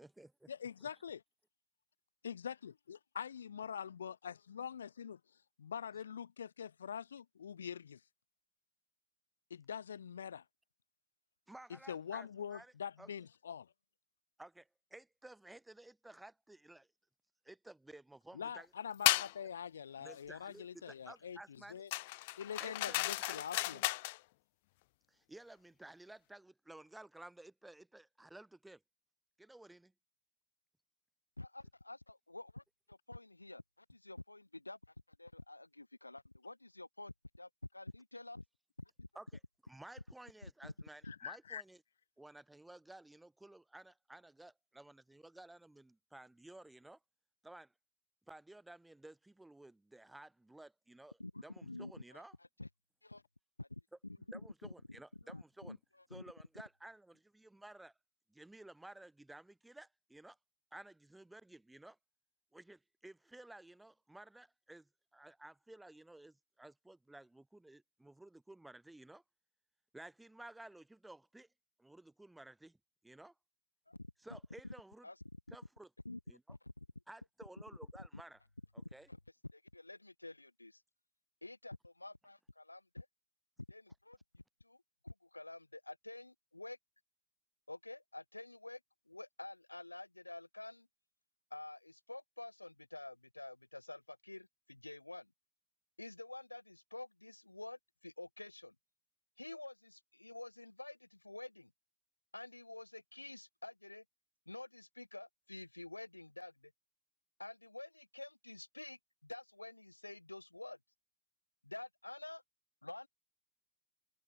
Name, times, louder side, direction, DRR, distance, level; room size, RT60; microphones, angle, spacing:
voice 1, 0.5-1.2 2.2-5.2 5.6-8.0 9.5-10.4 11.7-13.7 18.3-21.9 22.4-23.8 41.0-41.6, left 7 dB, 70° left, 1.8 m, -44 dB
voice 2, 11.5-12.7 13.0-13.1 14.4-16.9 17.4-18.7 20.0-21.8 22.6-23.9 25.1-28.8 29.4-29.9 39.1-41.8 42.2-47.0 47.4-47.7 48.3-52.3 54.3-55.8 56.1-57.9 58.3-60.4 60.7-62.0 62.5-69.2 69.9-71.5 71.8-72.8 73.0-73.3 74.2-75.1 75.5-75.9 76.3-76.6 77.1-78.4 78.7-79.1, right 2 dB, 5° right, 2.3 m, -55 dB
sound 1, 19.0-19.3 21.9-24.2, left 21 dB, 50° left, 0.6 m, -34 dB
voice 3, 31.4-34.8 35.2-38.4 39.0-39.1 40.4-40.7 51.2-52.2 52.6-52.7 53.0-53.2 53.6-54.2 55.3-55.8 56.1-56.2 73.9-74.0 75.0-75.2 76.0-76.2 76.5-76.7 78.1-78.2 79.1-79.2 79.5-80.8 81.4-83.1 83.7-86.8 87.7-88.8 89.1-90.9 91.5-95.3 96.0-98.7 99.4-101.7 102.3-104.0 104.5-106.7 107.4-110.8 111.6-112.4 112.8-113.1, left 2 dB, 85° left, 0.9 m, -49 dB
open air
figure-of-eight pair, 90°, 0 cm